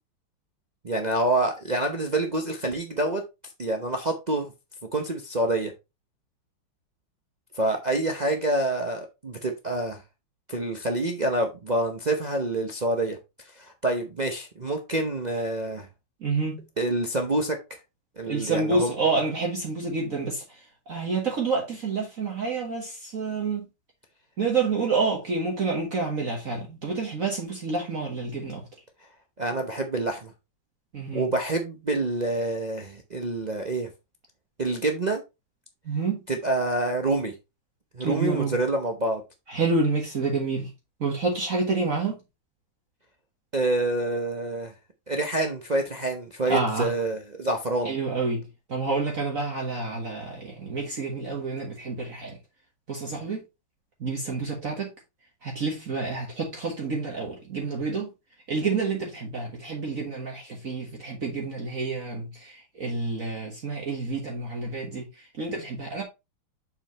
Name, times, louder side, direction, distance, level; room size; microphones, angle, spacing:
voice 1, 0.8-3.2 3.6-4.5 4.9-5.7 7.5-10.0 10.5-15.9 16.8-17.8 18.2-18.9 29.4-30.3 31.1-33.9 34.6-35.2 36.3-37.3 37.9-39.2 43.5-44.7 45.1-48.0, right 2 dB, 70° right, 0.4 m, -27 dB
voice 2, 16.2-16.6 18.3-23.7 24.4-28.6 30.9-31.3 35.8-36.2 38.0-38.6 39.5-40.7 41.0-42.2 46.5-46.9 47.8-52.4 52.9-53.4 54.0-54.9 55.4-58.1 58.5-66.0, right 4 dB, 45° right, 1.6 m, -28 dB
7.2 x 5.6 x 3.0 m
omnidirectional pair, 2.2 m